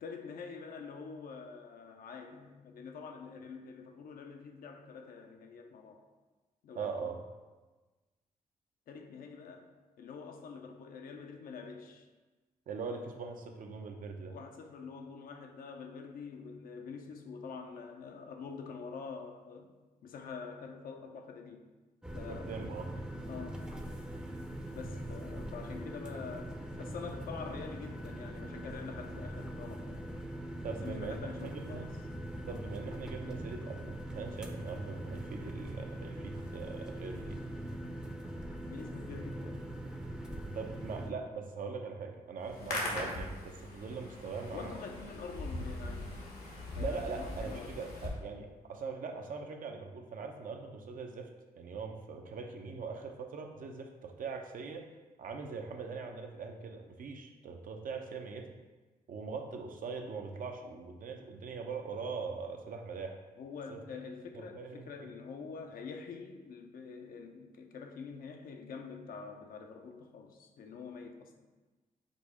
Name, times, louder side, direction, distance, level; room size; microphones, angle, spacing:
voice 1, 0.0-6.1 6.6-7.1 8.9-12.0 14.3-19.7 20.0-21.7 22.1-22.6 23.3-23.7 24.7-30.1 30.7-32.0 38.7-39.6 44.5-46.3 46.8-47.9 63.4-71.3, left 5 dB, 70° left, 0.5 m, -46 dB
voice 2, 6.7-7.2 12.7-14.4 22.3-22.9 30.6-31.9 32.5-37.4 40.5-44.8 46.8-51.3 51.6-54.9 55.2-58.5 59.1-63.2 63.7-63.8 64.3-64.9, right 5 dB, 65° right, 0.6 m, -41 dB
sound 1, 22.0-41.1, right 1 dB, 5° right, 0.5 m, -42 dB
Hands, 42.4-48.1, left 2 dB, 85° left, 1.2 m, -40 dB
5.2 x 2.1 x 4.8 m
supercardioid pair, 60°, 15 cm